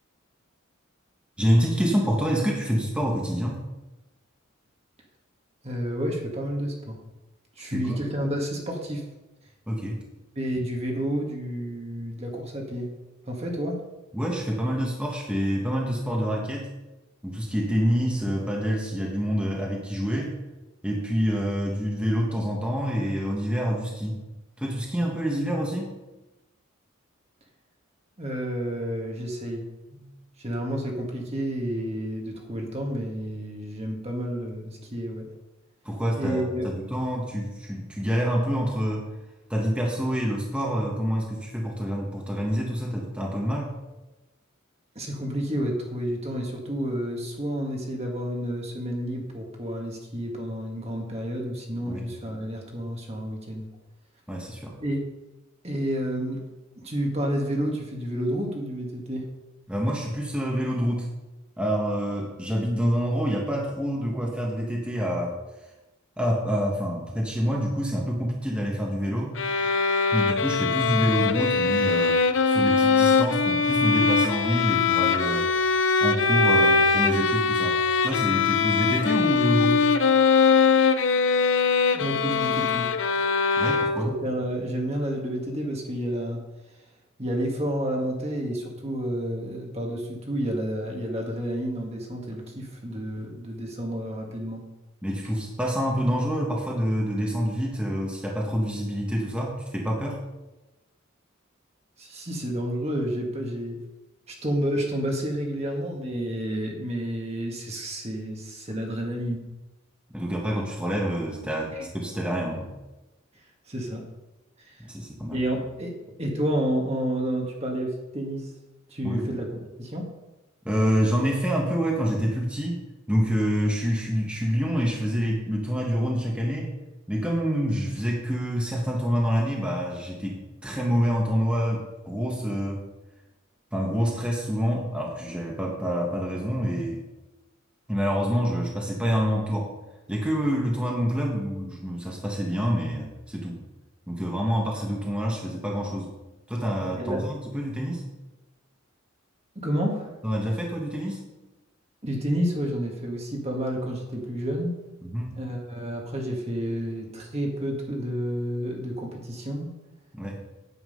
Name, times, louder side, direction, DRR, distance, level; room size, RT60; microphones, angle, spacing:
voice 1, 1.4-3.6 7.6-8.0 9.7-10.0 14.1-16.7 17.2-20.3 20.8-24.2 24.6-26.0 29.9-30.0 35.8-39.1 39.5-43.7 51.8-52.1 54.3-54.8 59.7-61.1 61.6-65.4 66.2-69.4 70.1-75.5 76.0-79.8 83.6-84.1 95.0-100.2 110.1-112.7 114.8-115.4 119.0-119.3 120.6-122.8 123.1-126.7 127.1-132.8 133.7-137.0 137.9-139.7 140.1-143.6 144.1-146.1 146.5-148.0 150.2-151.3 155.1-155.3 160.1-160.4, equal, 5° right, -2 dB, 1.7 m, -27 dB
voice 2, 5.6-7.0 7.6-9.1 10.4-12.9 13.2-13.8 28.2-29.7 30.4-35.3 36.2-36.7 45.0-53.7 54.8-55.0 55.6-56.4 56.8-59.3 81.9-82.9 84.0-86.4 86.7-86.8 87.2-94.6 102.0-103.8 104.3-109.5 111.7-111.9 113.7-114.0 114.6-114.9 115.3-115.9 116.2-118.5 118.9-119.5 119.8-120.1 146.9-147.2 149.6-150.1 152.0-154.8 155.3-159.7, equal, 30° right, 0 dB, 1.8 m, -30 dB
sound 1, 69.3-84.3, left 4 dB, 60° left, 0.6 m, -22 dB
9.8 x 8.8 x 5.5 m, 1.0 s
head